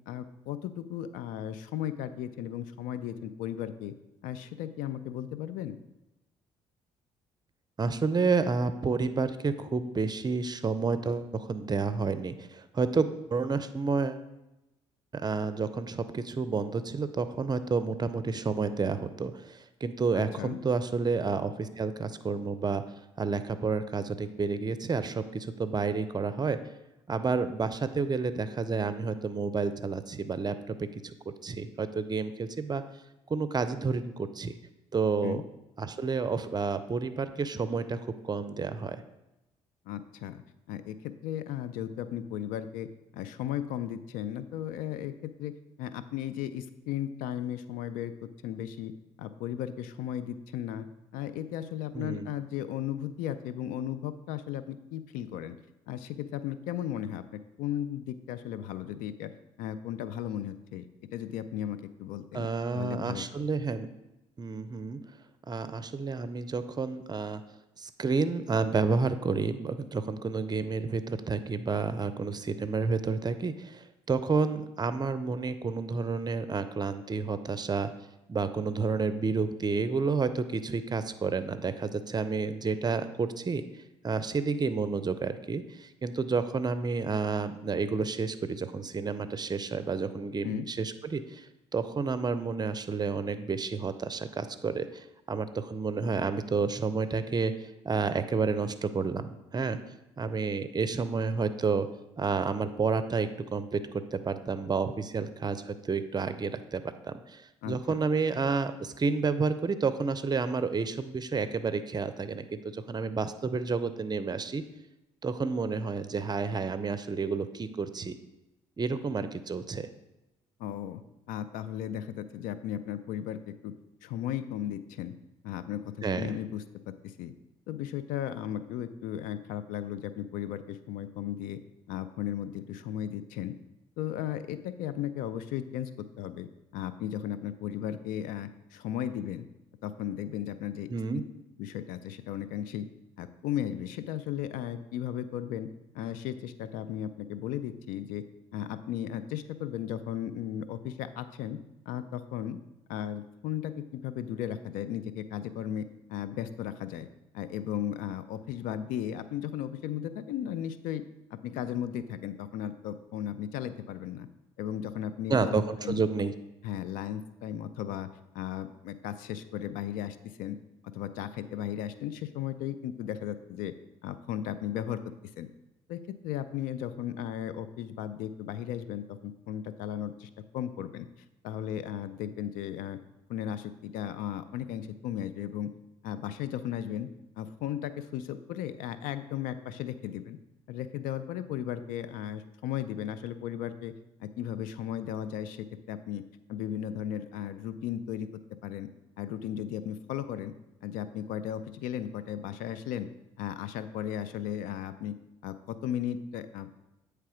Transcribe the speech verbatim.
আ কতটুকু আ সময় কাটিয়েছেন এবং সময় দিয়েছেন পরিবারকে আ সেটা কি আমাকে বলতে পারবেন? আসলে আ পরিবারকে খুব বেশি সময় তখন দেয়া হয়নি। হয়তো করোনার সময় আ যখন সবকিছু বন্ধ ছিল তখন হয়তো মোটামুটি সময় দেয়া হতো। কিন্তু আচ্ছা। এখন তো আসলে আ অফিসিয়াল কাজকর্ম বা আ লেখাপড়ার কাজ অনেক বেড়ে গিয়েছে। আর সবকিছু তো বাইরেই করা হয়। আবার বাসাতেও গেলে দেখা যায় আমি হয়তো মোবাইল চালাচ্ছি বা ল্যাপটপে কিছু করছি। হয়তো গেম খেলছি বা কোনো কাজই ধরিন করছি। তো হুম। আসলে অফ আ পরিবারকে সময়টা খুব কম দেয়া হয়। আচ্ছা। আ এক্ষেত্রে আ যেহেতু আপনি পরিবারকে আ সময় কম দিচ্ছেন, তো এ এক্ষেত্রে অ্যা আপনি এই যে স্ক্রিন টাইম এ সময় বের করছেন বেশি, আ পরিবারকে সময় দিচ্ছেন না। আ এতে আসলে আপনার হুম। আ যে অনুভূতি আছে এবং অনুভবটা আসলে আপনি কি ফিল করেন? আর সেক্ষেত্রে আপনার কেমন মনে হয়? আপনার কোন দিকটা আসলে ভালো? যদি এটা অ্যা কোনটা ভালো মনে হচ্ছে? এটা যদি আপনি আমাকে একটু বলতেন আ তাহলে ভালো হতো। আসলে হ্যাঁ, হুম, হুম। আ আসলে আমি যখন আ স্ক্রিন আ ব্যবহার করি, বা যখন কোনো গেমের ভেতর থাকি বা আ কোনো সিনেমার ভেতর থাকি, তখন আমার মনে কোনো ধরনের আ ক্লান্তি, হতাশা বা কোনো ধরনের বিরক্তি এগুলো হয়তো কিছুই কাজ করে না। দেখা যাচ্ছে আমি যেটা করছি আ সেদিকেই মনোযোগ আরকি। কিন্তু যখন আমি আ এগুলো শেষ করি, যখন সিনেমাটা শেষ হয় বা যখন গেম হুম, শেষ করি, তখন আমার মনে আসলে অনেক বেশি হতাশা কাজ করে। আমার তখন মনে হয় আমি তো সময়টাকে আ একেবারে নষ্ট করলাম। হ্যাঁ? আমি এ সময় হয়তো আ আমার পড়াটা একটু কমপ্লিট করতে পারতাম বা অফিসিয়াল কাজ হয়তো একটু আগিয়ে রাখতে পারতাম। আচ্ছা। যখন আমি আ স্ক্রিন ব্যবহার করি তখন আসলে আমার এইসব বিষয় একেবারে খেয়াল থাকে না। কিন্তু যখন আমি বাস্তবের জগতে নেমে আসি, তখন মনে হয় যে, হায়, হায়! আমি আসলে এগুলো কি করছি? এরকম আরকি চলছে। ও! আ তাহলে দেখা যাচ্ছে যে আপনি আপনার পরিবারকে একটু সময়ই কম দিচ্ছেন। আ আপনার কথা শুনে হ্যাঁ। আমি বুঝতে পারতেছি। তো বিষয়টা আমাকেও একটু অ্যা খারাপ লাগলো যে আপনি পরিবারকে সময় কম দিয়ে আ ফোনের মধ্যে একটু সময় দিচ্ছেন। তো আ এটাকে আপনাকে অবশ্যই চেঞ্জ করতে হবে। আ আপনি যখন আপনার পরিবারকে আ সময় দিবেন, তখন দেখবেন যে আপনার যে হুম, স্ক্রিন বিষয়টা আছে সেটা অনেকাংশেই আ কমে আসবে। সেটা আসলে আ কিভাবে করবেন আ সেই চেষ্টাটা আমি আপনাকে বলে দিচ্ছি যে আ আপনি আ চেষ্টা করবেন যখন উম অফিসে আছেন, আ তখন আ ফোনটাকে কিভাবে দূরে রাখা যায়, নিজেকে কাজে কর্মে আ ব্যস্ত রাখা যায়। আ এবং আ অফিস বাদ দিয়ে আপনি যখন অফিসের মধ্যে থাকেন না নিশ্চয়ই আপনি কাজের মধ্যেই থাকেন। তখন আর তো ফোন আপনি চালাইতে পারবেন না। এবং যখন আপনি না আ তখন সুযোগ নেই। হ্যাঁ, লাঞ্চ টাইম অথবা আ মে কাজ শেষ করে বাহিরে আসতেছেন অথবা চা খাইতে বাহিরে আসছেন, সে সময়টাই কিন্তু দেখা যাচ্ছে যে আ ফোনটা আপনি ব্যবহার করতেছেন। তো এক্ষেত্রে আপনি যখন আ অফিস বাদ দিয়ে একটু বাহিরে আসবেন, তখন ফোনটা চালানোর চেষ্টা কম করবেন। তাহলে আ দেখবেন যে আ ফোনের আসক্তিটা আ অনেকাংশে কমে আসবে এবং আ বাসায় যখন আসবেন, আ ফোনটাকে সুইচ অফ করে অ্যা একদম একপাশে রেখে দিবেন। রেখে দেওয়ার পরে পরিবারকে আ সময় দিবেন। আসলে পরিবারকে আ কিভাবে সময় দেওয়া যায় সেক্ষেত্রে আপনি বিভিন্ন ধরনের আ রুটিন তৈরি করতে পারেন। আর রুটিন যদি আপনি ফলো করেন, আ যে আপনি কয়টায় অফিস গেলেন, কয়টায় বাসায় আসলেন, আ আসার পরে আসলে আ আপনি আ কত মিনিট আ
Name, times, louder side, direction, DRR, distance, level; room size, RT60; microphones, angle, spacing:
voice 1, 0.1-3.9 4.2-5.8 20.1-20.6 35.2-35.4 39.9-40.4 40.7-42.9 43.1-45.5 45.8-48.9 49.2-50.9 51.1-55.6 55.9-59.3 59.6-60.9 61.1-62.5 62.7-63.5 90.4-90.7 107.6-108.0 120.6-121.0 121.3-123.7 124.0-125.1 125.4-127.3 127.7-131.6 131.9-133.5 134.0-136.5 136.7-139.5 139.8-140.9 141.6-142.9 143.2-145.7 145.9-148.2 148.5-151.6 151.9-152.6 152.9-157.1 157.3-161.0 161.3-164.3 164.6-166.0 166.6-168.1 168.3-170.6 170.8-173.7 174.0-175.0 175.4-175.5 175.9-181.1 181.4-183.0 183.3-185.7 186.0-187.1 187.4-190.4 190.7-193.9 194.2-196.2 196.5-198.9 199.2-200.5 200.8-203.1 203.4-205.2 205.4-206.7, left 11 dB, 75° left, 13 dB, 0.4 m, -35 dB
voice 2, 7.8-14.2 15.1-22.8 23.2-26.6 27.1-31.1 31.4-32.8 33.3-34.5 34.9-35.4 35.8-38.0 38.2-39.0 51.9-52.3 62.3-63.9 64.4-65.0 65.5-67.4 67.8-77.9 78.3-83.6 84.0-91.5 91.7-97.5 97.8-99.8 100.2-101.9 102.2-114.6 115.2-118.1 118.8-119.9 126.0-126.3 140.9-141.2 165.3-166.3, right 4 dB, 30° right, 12 dB, 0.5 m, -30 dB
8.5 x 3.4 x 4.9 m, 0.95 s
hypercardioid pair, 60°, 14 cm